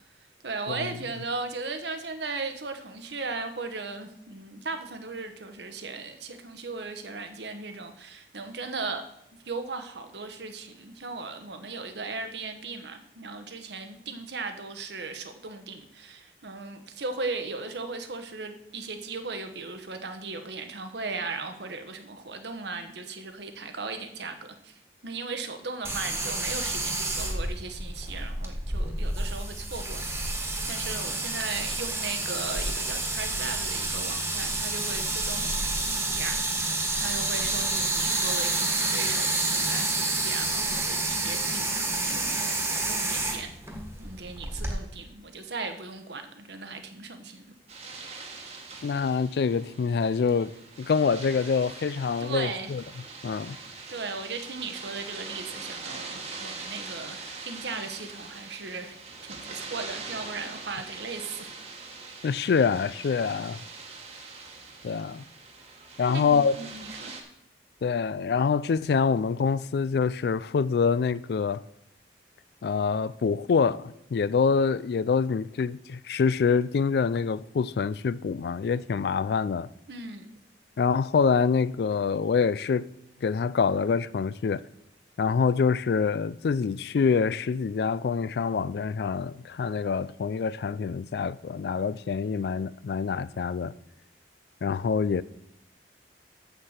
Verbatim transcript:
对，我也觉得，我觉得像现在做程序啊，或者嗯，大部分都是就是写写程序或者写软件这种，能真的优化好多事情。像我我们有一个 Airbnb 嘛，然后之前定价都是手动定，嗯，就会有的时候会错失一些机会，就比如说当地有个演唱会啊，然后或者有个什么活动啊，你就其实可以抬高一点价格。那因为手动的话，你就没有时间去搜罗这些信息，然后就有的时候会错过。但是我现在用那个一个叫 PriceLab 的一个网站，它就会自动评价，它就会说你作为对品牌评价或者一些技巧用软件，给你自动定，我就再也不用管了，真的还挺省心的。那这个听起来就跟我这个就非常类似的，嗯。对，我觉得听你说的这个例子，想到我们那个定价的系统还是挺不错的，要不然的话得累死。是啊，是啊，对啊。然后，对，然后之前我们公司就是负责那个，呃，补货，也都也都你这实时盯着那个库存去补嘛，也挺麻烦的。嗯。然后后来那个我也是。给他搞了个程序，然后就是自己去十几家供应商网站上看那个同一个产品的价格，哪个便宜买哪买哪家的，然后也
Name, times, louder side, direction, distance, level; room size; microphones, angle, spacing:
voice 1, 0.4-9.0 9.4-47.5 52.2-52.7 53.9-58.9 59.2-61.5 66.1-67.1 79.9-80.3, right 3 dB, 70° right, 1.1 m, -37 dB
sound 1, 25.8-44.8, right 2 dB, 15° right, 1.5 m, -29 dB
sound 2, 47.7-67.2, right 4 dB, 35° right, 1.3 m, -42 dB
voice 2, 48.8-52.8 53.2-53.6 62.2-63.6 64.8-65.2 66.0-66.6 67.8-71.6 72.6-79.7 80.8-82.9 83.2-84.6 85.2-93.7 94.6-95.2, left 5 dB, 60° left, 0.3 m, -26 dB
7.5 x 6.8 x 6.4 m
head